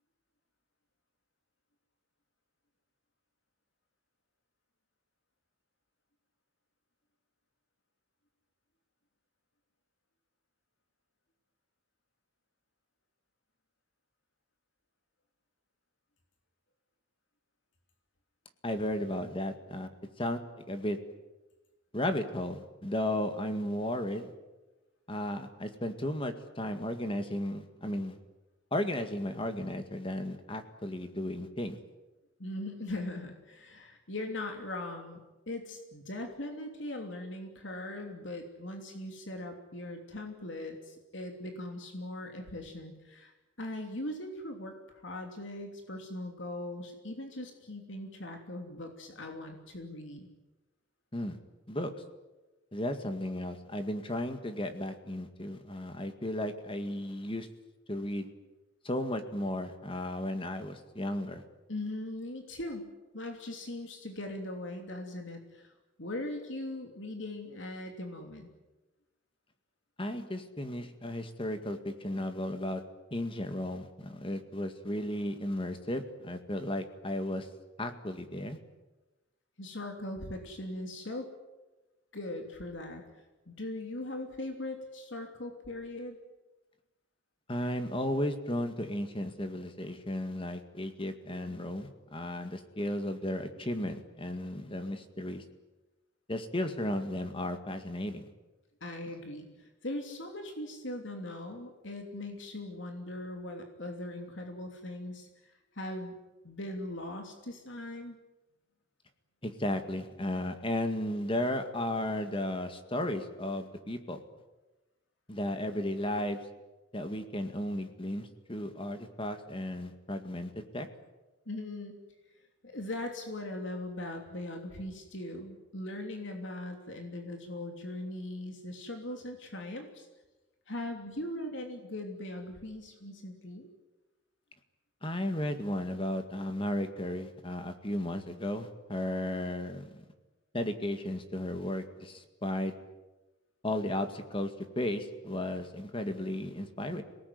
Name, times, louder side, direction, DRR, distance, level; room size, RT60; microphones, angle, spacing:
voice 1, 18.6-19.9 20.2-20.4 20.7-21.0 21.9-24.3 25.1-28.2 28.7-31.8 51.1-51.4 51.7-51.9 52.7-57.5 57.9-58.3 58.8-61.4 70.0-72.8 73.1-77.5 77.8-78.6 87.5-95.4 96.3-98.3 109.4-114.2 115.3-116.4 116.9-120.9 135.0-140.1 140.5-142.7 143.6-147.0, left 1 dB, 25° left, 8 dB, 2.0 m, -34 dB
voice 2, 32.4-43.3 43.6-50.3 61.7-65.7 66.0-68.5 79.6-81.3 82.1-83.0 83.5-86.2 98.8-106.2 106.4-108.2 121.5-122.0 122.6-130.1 130.7-133.7, left 1 dB, 70° left, 3 dB, 3.1 m, -40 dB
26.5 x 19.0 x 9.5 m, 1.1 s
head